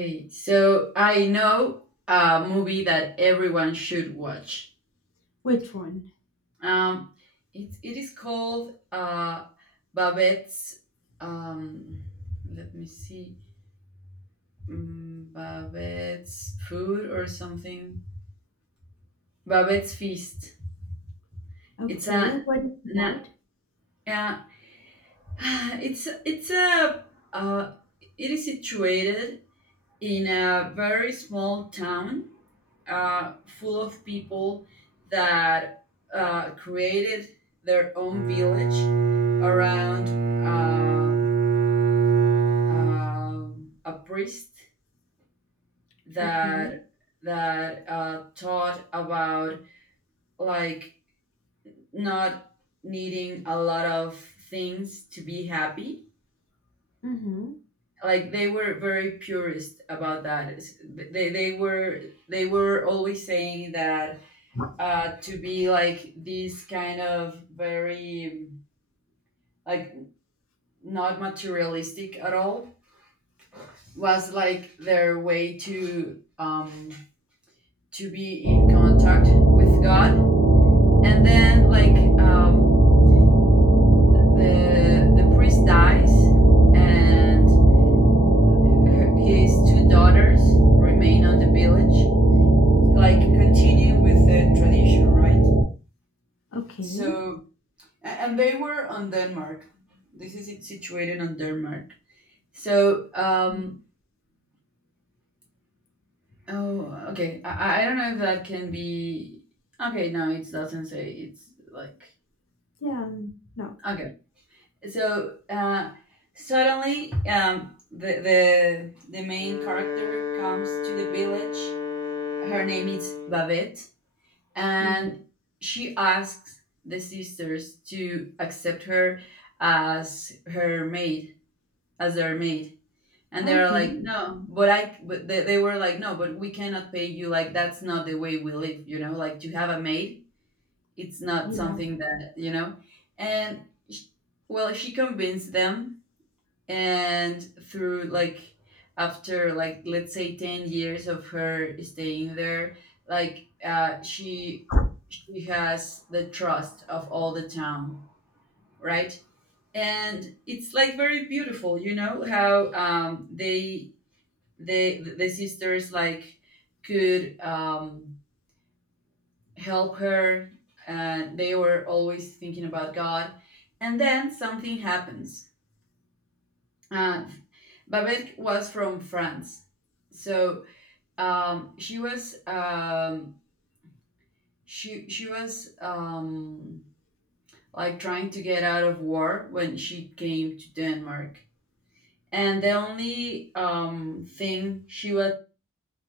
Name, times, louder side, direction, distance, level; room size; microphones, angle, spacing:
voice 1, 0.0-1.8 2.1-4.7 6.6-7.1 7.5-9.5 9.9-10.7 11.2-12.0 12.4-13.3 14.7-17.9 19.5-20.5 21.9-22.4 22.9-23.2 24.1-24.8 25.4-27.0 27.3-27.7 28.2-29.4 30.0-32.2 32.9-34.6 35.1-35.8 36.1-37.3 37.6-38.9 39.4-41.2 42.7-44.4 46.1-46.8 47.2-49.6 50.4-50.9 51.9-52.4 52.8-56.0 58.0-64.3 64.8-68.5 69.7-70.1 70.8-72.7 73.5-77.0 77.9-80.2 81.0-82.7 84.1-86.3 86.7-87.5 88.8-92.1 92.7-95.4 96.8-97.4 98.0-99.6 100.1-101.8 102.6-103.7 106.5-109.4 109.8-111.3 111.7-111.9 113.8-114.1 114.8-116.0 116.4-121.7 122.4-123.9 124.5-125.2 125.6-126.4 126.8-131.3 132.0-132.7 133.3-140.1 141.0-142.7 143.2-143.6 143.9-144.0 144.5-145.9 146.7-148.5 149.0-152.7 153.1-153.3 153.6-154.6 155.3-158.0 158.8-159.2 159.7-163.8 164.6-166.3 166.8-168.1 169.6-170.5 170.8-175.4 176.9-177.4 177.6-179.5 180.2-180.6 181.2-183.3 184.7-186.8 187.7-191.3 192.3-195.3, right 1 dB, 5° right, 1.0 m, -27 dB
voice 2, 5.4-6.0 21.8-23.2 46.2-46.7 57.0-57.5 64.5-64.7 96.5-97.2 103.5-103.6 112.8-113.3 113.6-113.7 124.8-125.1 133.4-134.0 141.4-141.8 154.7-154.9, left 1 dB, 65° left, 0.6 m, -29 dB
Bowed string instrument, 38.1-43.6, right 5 dB, 45° right, 0.3 m, -23 dB
sound 1, 78.4-95.6, right 1 dB, 40° left, 0.9 m, -15 dB
Wind instrument woodwind instrument, 119.3-123.5, left 7 dB, 10° left, 0.6 m, -31 dB
2.7 x 2.3 x 2.8 m
head